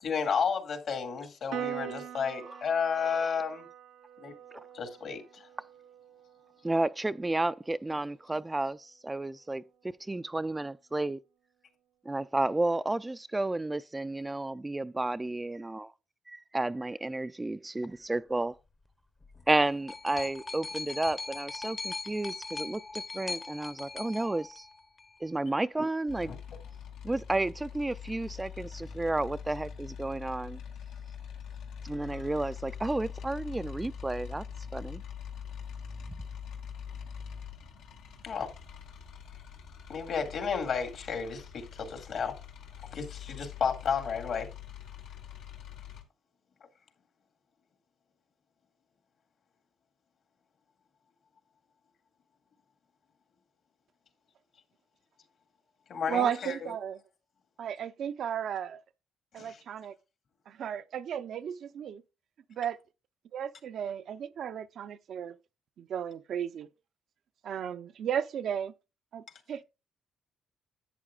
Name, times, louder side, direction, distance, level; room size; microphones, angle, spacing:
voice 1, 0.0-3.6 4.2-4.3 4.7-5.5 26.2-26.4 38.2-38.5 39.9-42.4 42.9-44.5 55.9-56.6 59.4-59.6, left 6 dB, 65° left, 2.0 m, -32 dB
Piano, 1.5-8.2, right 9 dB, 85° right, 0.9 m, -43 dB
voice 2, 6.6-9.6 10.0-11.2 12.1-15.9 16.3-18.5 19.5-24.7 25.2-26.3 27.0-30.6 31.8-34.4 34.7-35.0, right 2 dB, 15° right, 0.3 m, -32 dB
sound 1, 19.2-25.2 26.1-26.2, left 3 dB, 25° left, 0.7 m, -40 dB
sound 2, 26.1-46.0, left 7 dB, 90° left, 1.6 m, -44 dB
voice 3, 56.1-57.0 57.6-58.8 59.3-59.9 60.5-62.0 62.5-62.8 63.3-65.4 65.8-66.7 67.4-68.7 69.1-69.6, right 9 dB, 65° right, 0.5 m, -34 dB
11.0 x 8.2 x 2.4 m
cardioid pair, 90°, 0 cm